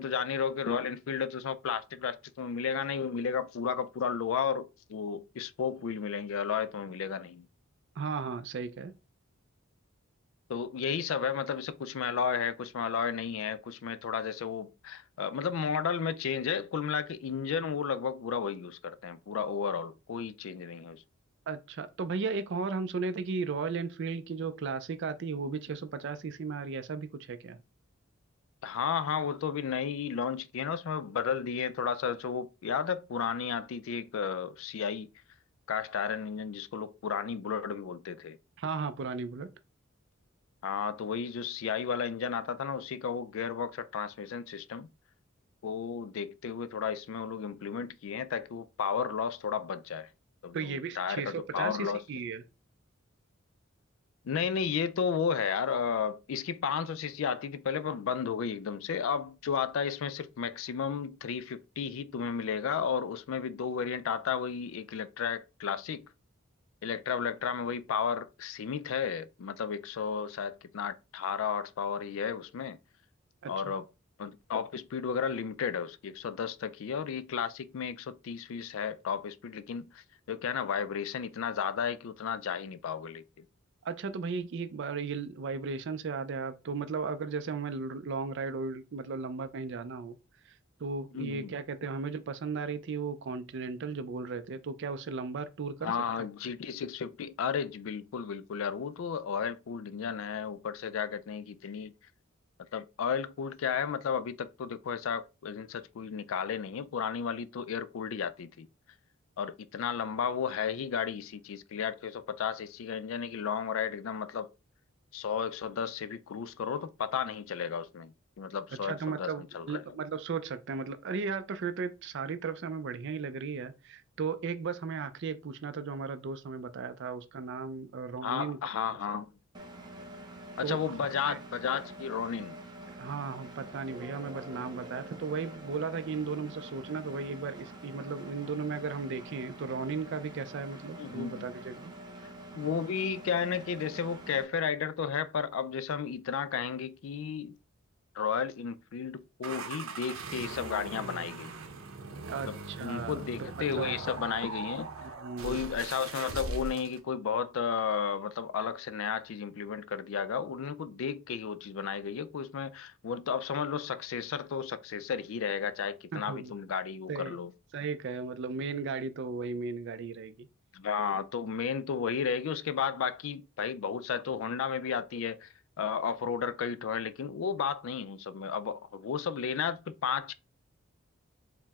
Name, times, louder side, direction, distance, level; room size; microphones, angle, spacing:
voice 1, 0.0-7.5 10.5-21.0 28.6-35.1 35.7-38.4 40.6-44.9 45.6-50.1 50.4-52.0 54.2-66.1 66.8-72.8 73.5-73.8 74.2-83.5 91.1-91.5 95.8-101.9 102.7-108.7 109.4-114.5 115.1-119.8 128.2-129.3 130.6-132.6 141.0-141.5 142.5-147.6 148.2-151.6 152.4-154.9 155.4-167.5 170.7-175.5 175.8-180.3, left 7 dB, 70° left, 0.3 m, -33 dB
voice 2, 8.0-8.9 21.5-27.6 38.6-39.5 50.5-52.4 73.4-73.7 83.8-90.2 90.8-95.9 118.8-128.6 130.6-130.8 131.3-131.4 132.9-141.9 152.3-153.5 153.8-154.0 155.0-155.7 166.1-166.5 167.1-167.3 167.7-170.5, right 5 dB, 60° right, 0.4 m, -36 dB
Engine, 129.5-144.4, right 1 dB, 20° right, 0.6 m, -46 dB
Guitar, 133.7-140.0, right 1 dB, ahead, 1.0 m, -54 dB
sound 1, 149.4-157.0, right 3 dB, 85° right, 0.7 m, -40 dB
4.5 x 2.1 x 3.5 m
head